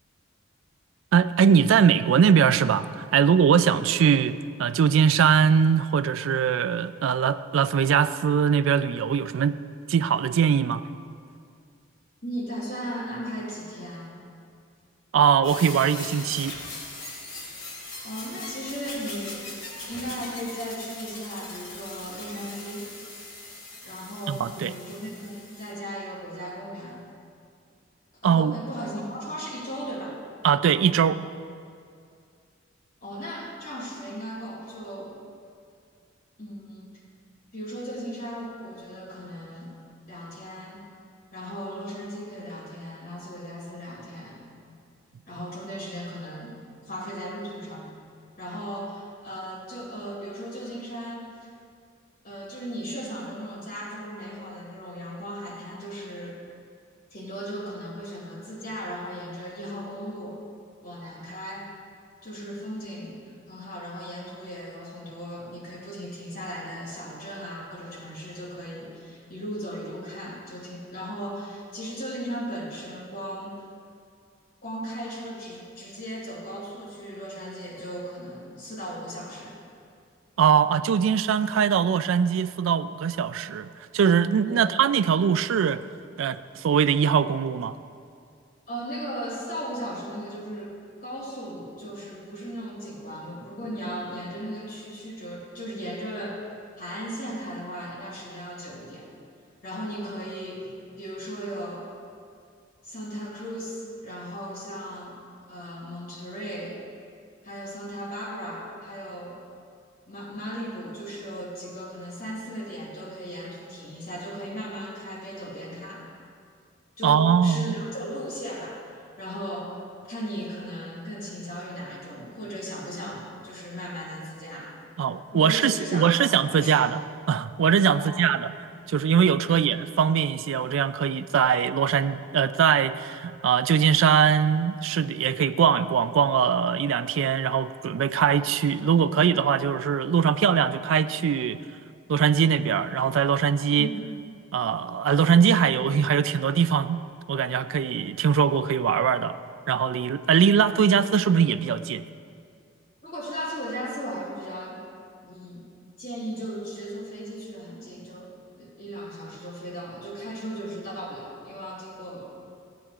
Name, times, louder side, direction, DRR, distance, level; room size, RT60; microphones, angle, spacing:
voice 1, 1.1-9.6 9.9-10.8 15.1-16.6 24.3-24.7 28.2-28.6 30.4-31.2 80.4-83.7 83.9-85.8 86.2-87.8 117.0-117.7 125.0-128.5 128.9-141.6 142.1-143.9 144.5-147.0 147.3-149.3 149.7-152.0, right 7 dB, 80° right, 14 dB, 0.3 m, -21 dB
voice 2, 12.2-14.1 18.0-19.5 19.9-22.9 23.8-27.1 28.2-30.2 33.0-35.2 36.4-37.0 37.5-39.8 40.1-40.8 41.3-44.5 45.3-48.0 48.4-51.5 52.2-56.4 57.1-60.4 60.8-61.7 62.2-63.2 63.5-73.7 74.6-79.6 84.5-84.7 88.7-96.4 96.8-99.1 99.6-100.7 101.0-101.9 102.8-105.2 105.5-106.8 107.4-109.4 110.1-116.0 117.0-118.8 119.2-119.8 120.1-124.7 125.3-126.7 127.9-128.2 129.5-129.6 143.8-144.0 153.0-154.8 155.2-155.6 156.0-162.3, equal, 45° left, -5 dB, 2.4 m, -36 dB
sound 1, 15.4-25.7, left 2 dB, 90° left, 2.5 m, -40 dB
15.5 x 8.9 x 2.4 m, 2.3 s
head